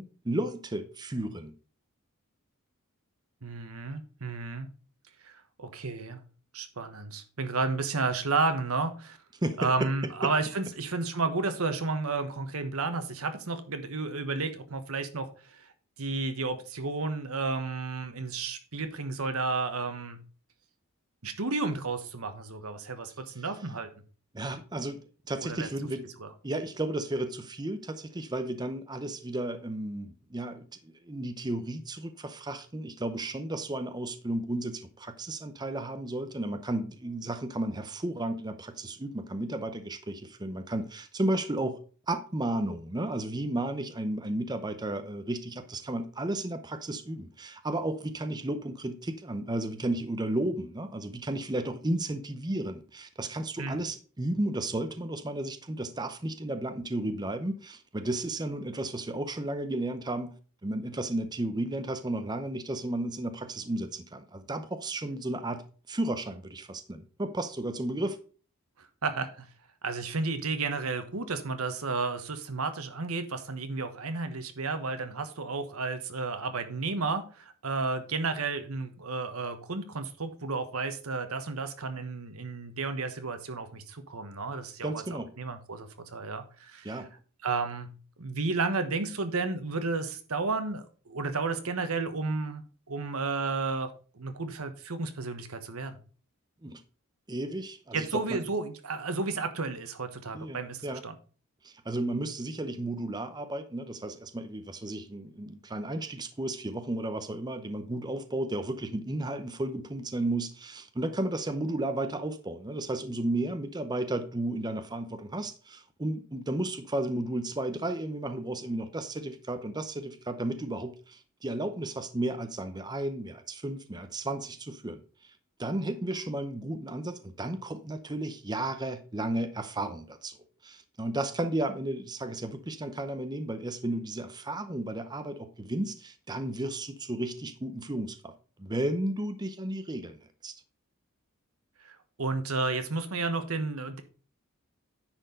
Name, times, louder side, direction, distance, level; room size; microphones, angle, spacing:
voice 1, 0.0-1.5 9.4-9.9 24.3-26.1 26.4-41.8 42.1-60.4 60.6-68.2 84.8-85.3 86.8-87.1 96.6-96.8 97.3-98.4 100.3-101.0 101.6-125.3 125.6-138.3 138.6-140.5, right 1 dB, 20° right, 0.7 m, -33 dB
voice 2, 3.4-4.7 5.2-6.2 6.5-9.2 9.6-15.7 16.0-20.2 21.2-23.9 25.4-25.7 26.2-26.3 53.6-53.8 68.8-69.5 69.8-85.0 85.4-87.1 87.4-87.9 88.2-96.0 97.9-101.1 141.8-144.0, right 3 dB, 80° right, 1.2 m, -32 dB
10.0 x 4.5 x 5.2 m
head